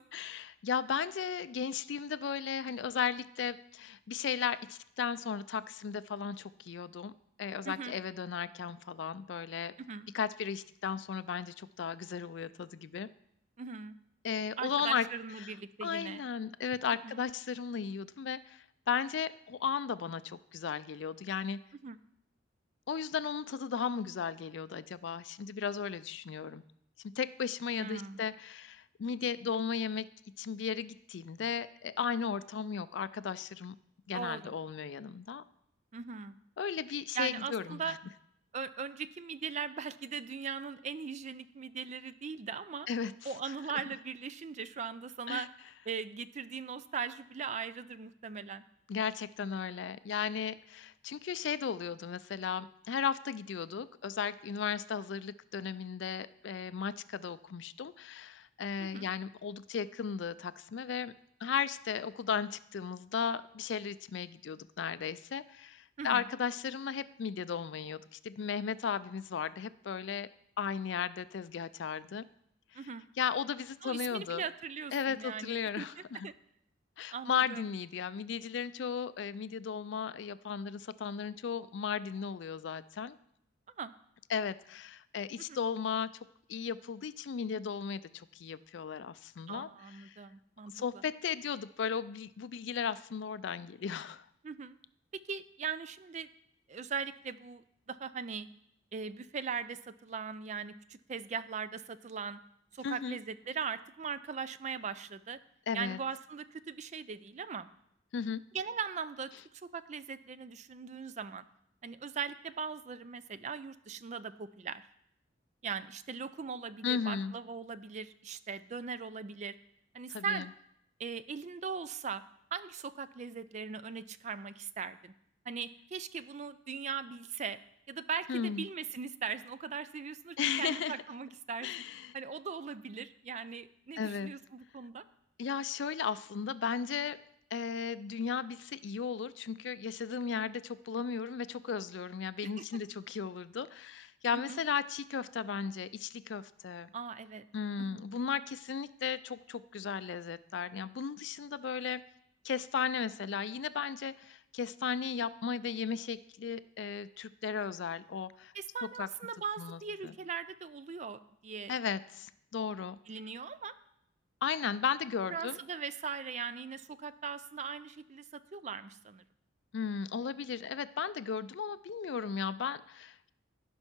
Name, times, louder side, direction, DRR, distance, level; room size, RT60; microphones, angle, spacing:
voice 1, 0.1-7.1 7.4-9.7 10.1-13.1 14.2-15.1 15.4-15.5 15.8-21.6 22.9-26.6 27.2-30.1 30.4-33.8 34.1-35.4 36.6-38.0 42.9-43.3 45.3-45.5 48.9-61.1 61.4-70.3 70.6-72.2 73.2-74.4 74.9-76.3 77.0-83.2 84.3-86.1 86.5-89.7 90.0-90.2 90.7-94.2 102.8-103.2 105.7-106.0 108.1-108.4 116.8-117.3 120.1-120.5 128.3-128.7 130.4-130.9 131.6-132.1 134.0-134.3 135.4-137.2 137.5-146.9 147.5-152.0 152.4-158.5 159.0-159.1 159.6-160.1 161.7-163.0 164.4-165.6 169.7-173.3, left 7 dB, 65° left, 16 dB, 0.4 m, -35 dB
voice 2, 13.6-14.0 14.6-16.2 17.0-17.2 21.8-22.0 27.8-28.2 34.1-34.5 35.9-36.4 37.1-38.0 38.5-42.9 43.3-45.5 45.9-48.6 58.8-59.1 66.0-66.3 72.7-73.1 73.8-75.9 76.2-76.3 77.1-77.6 83.8-83.9 85.5-85.6 89.5-90.7 94.4-94.8 95.1-96.3 96.7-98.5 98.9-102.4 102.7-105.4 105.7-107.7 108.5-111.4 111.8-114.9 115.6-119.6 119.9-120.5 121.0-122.2 122.5-125.1 125.5-127.6 127.9-131.7 132.1-135.0 142.4-142.6 144.3-144.6 146.9-147.5 147.9-148.0 158.5-161.7 163.1-163.7 165.3-168.2 168.5-169.2, right 6 dB, 35° right, 15 dB, 0.4 m, -39 dB
16.5 x 5.4 x 4.5 m, 0.74 s
head